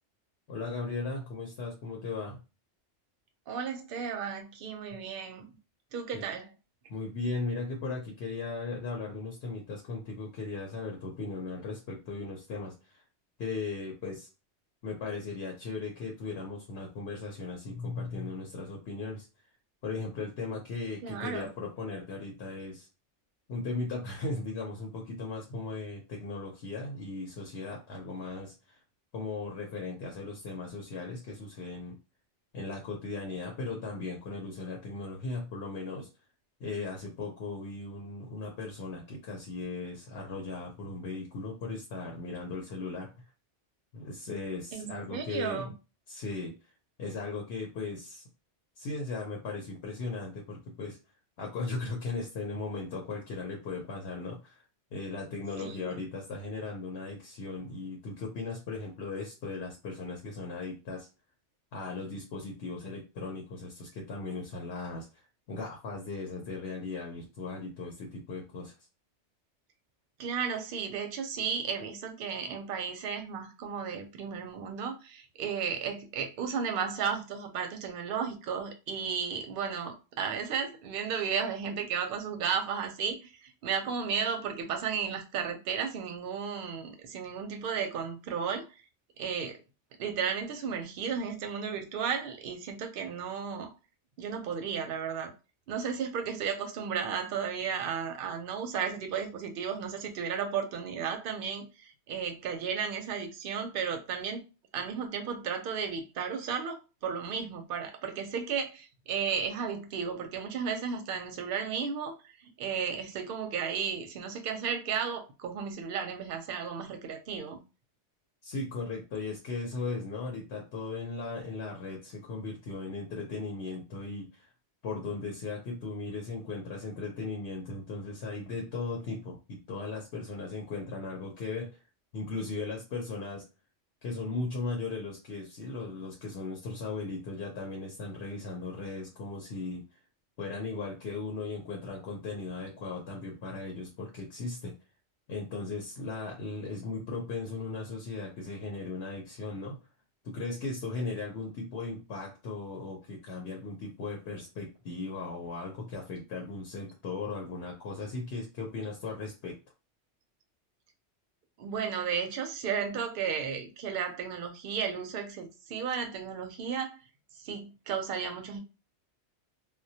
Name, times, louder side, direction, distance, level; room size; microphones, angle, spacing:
voice 1, 0.5-2.4 6.1-6.2 6.9-13.0 13.4-14.3 14.8-19.3 19.8-22.9 23.5-28.8 29.1-32.0 32.5-36.1 36.6-43.1 43.9-45.7 46.1-46.5 47.0-48.2 48.8-51.0 51.4-54.6 54.9-61.1 61.7-68.7 118.4-124.5 124.8-131.8 132.1-133.4 134.0-139.8 140.4-144.7 145.3-149.8 150.2-159.6, left 3 dB, 70° left, 0.9 m, -37 dB
voice 2, 3.5-5.5 5.9-6.5 21.0-21.5 44.7-45.7 55.6-56.0 70.2-88.6 89.2-89.6 90.0-93.7 94.2-95.3 95.7-104.4 104.7-112.1 112.6-117.6 161.6-167.0 167.4-168.6, right 6 dB, 60° right, 0.7 m, -34 dB
2.1 x 2.1 x 2.7 m
omnidirectional pair, 1.2 m